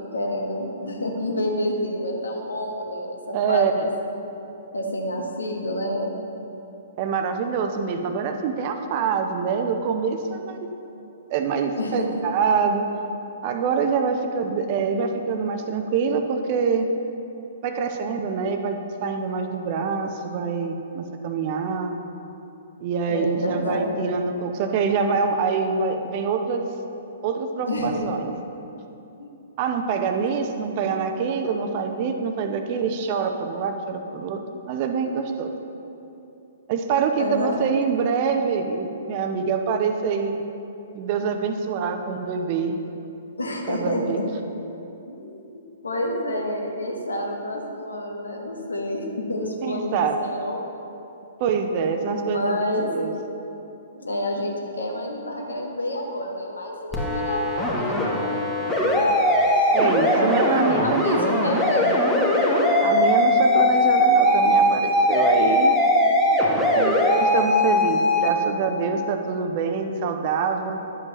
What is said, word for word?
querendo um bebezinho, é tão bom quando a criança É, faz, recém-nascido, né? é maravilhoso mesmo. Agora sim, tem a fase, né? No começo é mais, é mais pesado. Agora já vai ficando, é, vai ficando mais tranquila porque vai crescendo, né? Vai saindo mais do braço, vai começar a caminhar. E aí já vai tirando um pouco. Só que aí já vai, aí vai- vem outras, outras preocupações. Ah, não pega nisso, não pega naquilo, não faz isso, não faz aquilo, e chora por um lado, chora por outro. Mas é bem gostoso. Espero que você em breve, minha amiga, apareça aí. Que Deus abençoar com o bebê, casamento. Pois é, quem sabe no próximo ano, né? Não sei, os Quem planos do sabe? Senhor, Pois é, são as coisas de mas Deus. sem a gente quer, mas não tava querendo bem agora, né? Mas É isso, mas a minha, isso, né? a minha não foi planejada, não, também apareceu aí. E estamos felizes, graças a Deus, está tudo bem, saudável.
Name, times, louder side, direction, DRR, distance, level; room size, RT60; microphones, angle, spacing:
voice 1, 0.0-4.3 4.7-6.1 11.8-12.1 23.1-23.9 27.7-28.0 29.2-29.3 37.2-37.6 43.4-44.3 45.1-50.6 52.0-52.9 53.9-59.1 59.5-59.7 60.3-61.9 68.8-68.9, left 1 dB, 75° left, 1 dB, 1.2 m, -29 dB
voice 2, 3.3-3.9 7.0-10.7 11.3-12.9 13.4-16.9 17.6-22.0 22.8-26.7 27.2-28.3 29.6-34.4 34.7-35.5 36.7-40.4 40.9-42.8 43.7-44.2 49.6-50.2 51.4-52.6 52.9-53.1 59.7-61.3 62.8-65.9 66.5-70.8, right 5 dB, 40° right, 6 dB, 0.6 m, -25 dB
sound 1, 56.9-68.3, left 1 dB, 5° left, 1.1 m, -20 dB
10.5 x 7.5 x 3.0 m, 2.9 s
figure-of-eight pair, 115°, 0 cm